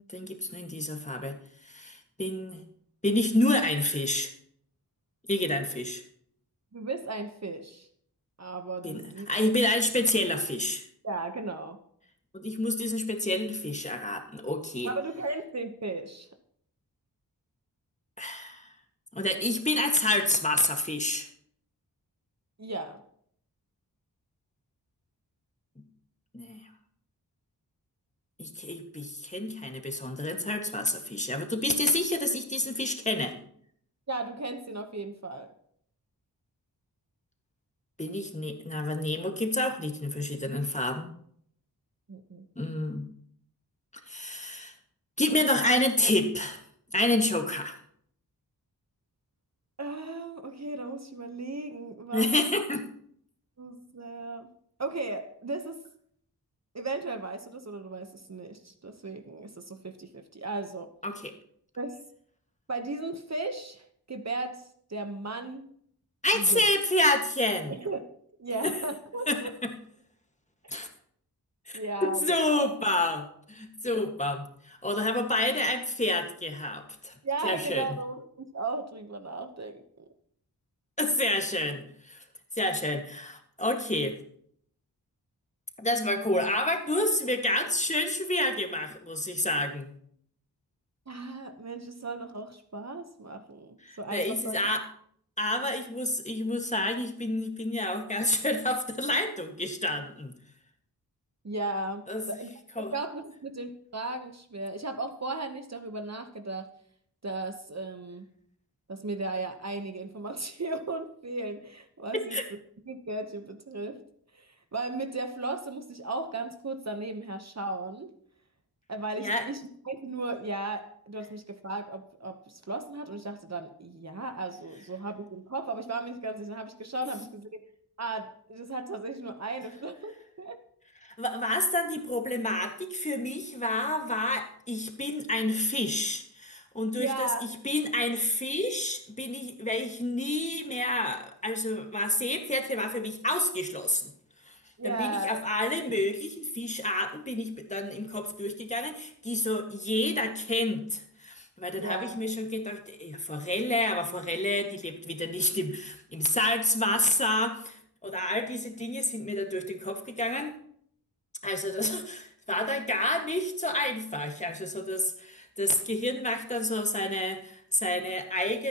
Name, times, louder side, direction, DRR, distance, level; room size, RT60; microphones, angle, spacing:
voice 1, 0.1-1.4 1.6-2.6 3.0-4.3 5.3-6.0 8.8-9.0 9.3-10.8 12.3-14.9 18.2-18.7 19.1-21.3 26.3-26.6 28.4-33.3 38.0-41.1 42.6-43.0 44.1-44.7 45.2-46.6 46.9-47.7 52.1-52.9 61.0-61.3 66.2-67.7 68.6-68.7 69.3-69.4 70.7-70.9 71.7-77.1 77.4-77.9 81.0-82.2 82.5-84.2 85.8-89.9 93.8-94.8 95.4-100.3 102.1-102.2 102.8-102.9 112.3-112.4 119.2-119.4 131.0-144.0 144.5-144.6 144.8-160.5 161.4-168.7, left 1 dB, 20° left, 4 dB, 1.7 m, -29 dB
voice 2, 6.7-7.9 8.4-9.3 11.0-11.8 14.8-16.3 22.6-23.0 34.1-35.5 42.1-42.5 49.8-52.3 53.6-54.5 54.8-55.8 56.7-60.9 61.8-62.0 62.7-65.7 66.3-66.7 67.7-68.1 68.4-69.5 71.7-72.7 77.2-78.3 78.5-79.8 91.1-94.7 101.4-102.5 102.9-106.7 107.2-108.3 108.9-112.6 112.9-114.0 114.3-118.1 118.9-127.5 128.0-130.6 137.0-137.5 144.8-145.4 151.8-152.2, right 2 dB, 40° right, 7 dB, 1.0 m, -36 dB
24.5 x 9.4 x 2.9 m, 0.64 s
wide cardioid pair, 80°, 39 cm